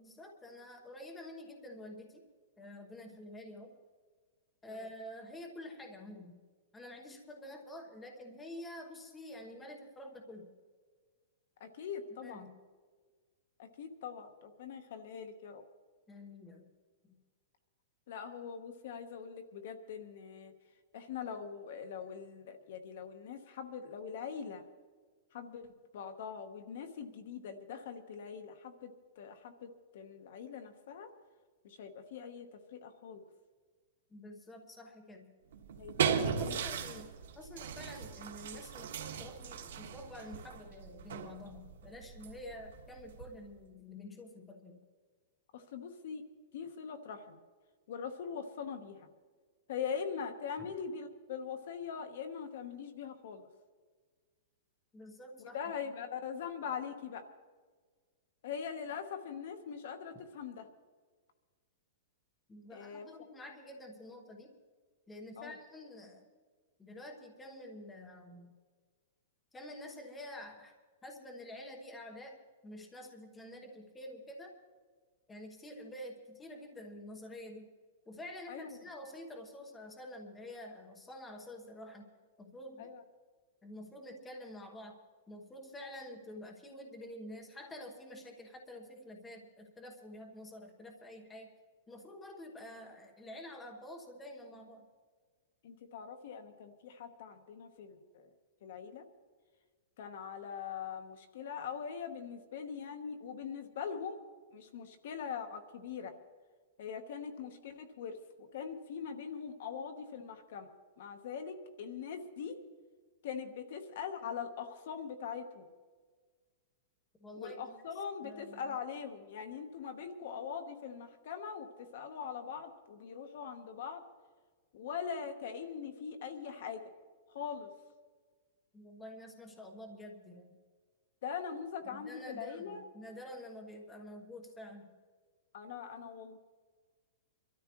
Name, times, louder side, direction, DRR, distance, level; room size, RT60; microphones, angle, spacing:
voice 1, 0.0-2.3 2.6-3.8 4.6-6.4 6.7-10.5 12.1-12.6 16.1-16.7 17.1-17.2 34.1-35.3 36.0-37.1 37.4-44.8 50.6-50.7 54.9-55.6 62.5-64.6 65.1-66.3 66.8-68.5 69.5-70.7 71.0-74.6 75.3-77.7 78.1-82.1 82.4-83.0 83.6-85.0 85.3-91.5 91.9-94.8 117.2-117.8 118.2-118.8 128.7-130.6 131.9-134.9, left 1 dB, 10° left, 2 dB, 1.1 m, -48 dB
voice 2, 11.6-12.4 13.6-15.6 18.1-20.5 20.9-24.6 25.3-25.7 25.9-31.1 31.6-33.2 35.8-36.6 45.5-46.2 46.5-47.4 47.9-49.1 49.7-53.5 55.4-57.3 58.4-60.7 62.7-63.1 65.4-65.6 78.5-78.8 82.8-83.0 95.6-98.3 98.6-99.0 100.0-104.2 104.5-106.1 106.8-110.7 111.0-112.6 113.2-115.7 117.4-124.0 124.7-126.8 127.3-127.7 131.2-132.8 135.5-136.4, left 7 dB, 50° left, 7 dB, 1.1 m, -42 dB
sound 1, 35.5-43.6, right 7 dB, 80° right, 1.4 m, -38 dB
26.0 x 13.0 x 3.0 m, 1.5 s
supercardioid pair, 180°, 0 cm